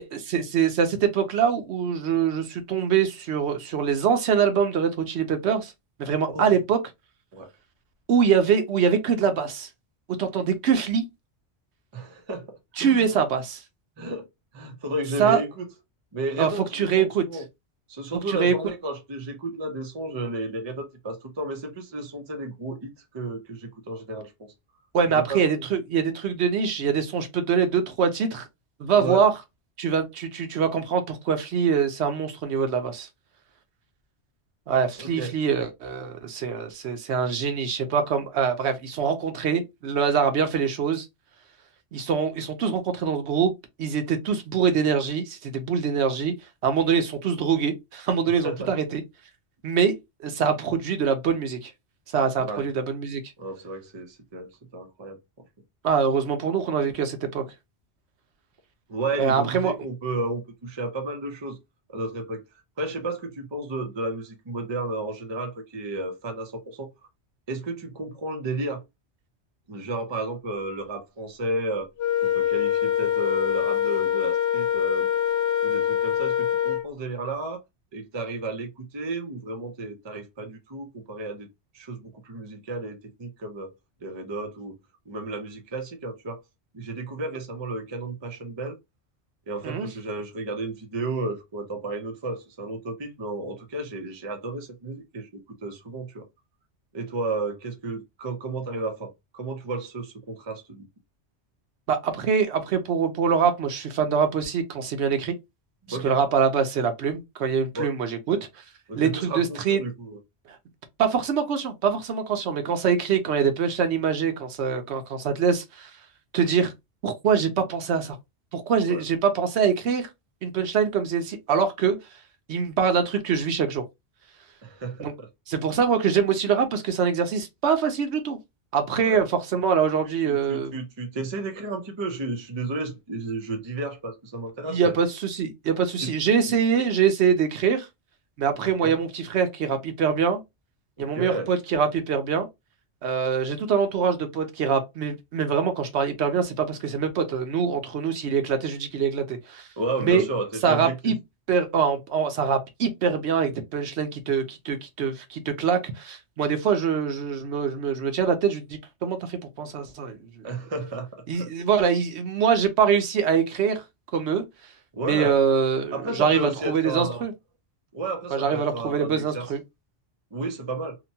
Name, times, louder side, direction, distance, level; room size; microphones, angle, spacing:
voice 1, 0.0-5.7 6.0-6.8 8.1-9.7 10.2-11.0 12.8-13.6 15.2-15.4 16.4-17.3 18.3-18.5 24.9-28.5 28.8-29.3 29.8-33.1 34.7-41.1 41.9-43.5 43.8-46.3 46.6-49.0 49.6-50.0 50.2-51.7 52.1-53.2 55.8-57.4 59.2-59.8 89.6-89.9 101.9-105.3 105.9-108.4 109.0-109.8 111.0-115.9 116.3-116.7 117.0-118.2 118.5-120.1 120.4-122.0 122.5-123.8 125.0-125.1 125.5-128.4 128.7-130.7 134.7-137.9 138.4-140.4 141.0-142.5 143.0-149.7 150.0-150.2 150.6-151.2 151.5-160.5 161.3-163.8 164.1-164.5 165.0-167.3 168.3-169.6, right 6 dB, 75° right, 0.9 m, -24 dB
voice 2, 11.9-13.1 14.0-14.3 14.5-15.6 16.1-17.4 17.9-24.5 25.1-25.7 29.0-29.2 35.0-35.3 48.4-48.7 52.4-52.6 53.4-55.2 58.9-61.6 61.9-62.4 62.8-66.9 67.5-68.8 69.7-71.9 72.2-75.1 75.6-77.6 77.9-81.5 81.7-83.7 84.0-84.8 85.1-86.4 86.7-88.7 89.5-95.3 95.6-96.2 96.9-100.9 105.9-106.2 107.7-107.9 108.3-108.4 108.9-110.2 118.9-119.0 124.6-125.3 129.0-129.2 130.3-134.9 136.0-136.1 136.5-136.6 138.8-139.0 141.0-141.5 149.8-151.1 160.4-161.5 164.9-165.4 165.9-167.2 167.9-169.4 170.3-171.0, right 2 dB, 30° right, 0.5 m, -32 dB
Wind instrument woodwind instrument, 72.0-76.9, left 10 dB, 70° left, 0.9 m, -24 dB
2.9 x 2.1 x 2.6 m
omnidirectional pair, 1.2 m